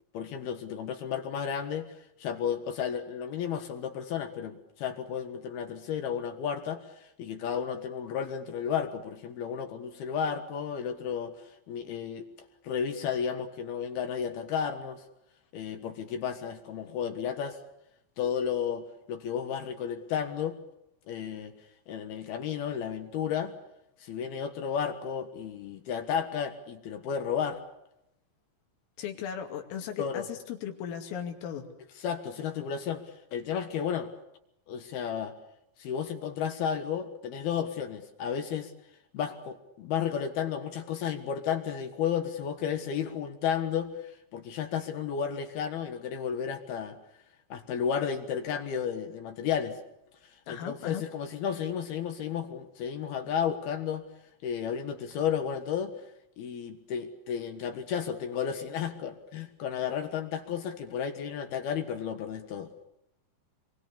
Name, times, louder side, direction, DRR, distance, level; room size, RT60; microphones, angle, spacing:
voice 1, 0.1-12.2 12.6-15.0 15.5-17.6 18.2-20.6 21.1-21.5 21.9-23.5 24.0-27.6 30.0-30.3 32.0-34.1 34.7-35.3 35.8-38.7 39.1-47.0 47.5-49.8 50.5-54.0 54.4-55.9 56.4-62.7, left 8 dB, 65° left, 8 dB, 2.8 m, -33 dB
voice 2, 29.0-31.7 50.5-51.0, left 8 dB, 85° left, 4 dB, 5.1 m, -37 dB
27.0 x 23.5 x 7.0 m, 0.83 s
omnidirectional pair, 5.9 m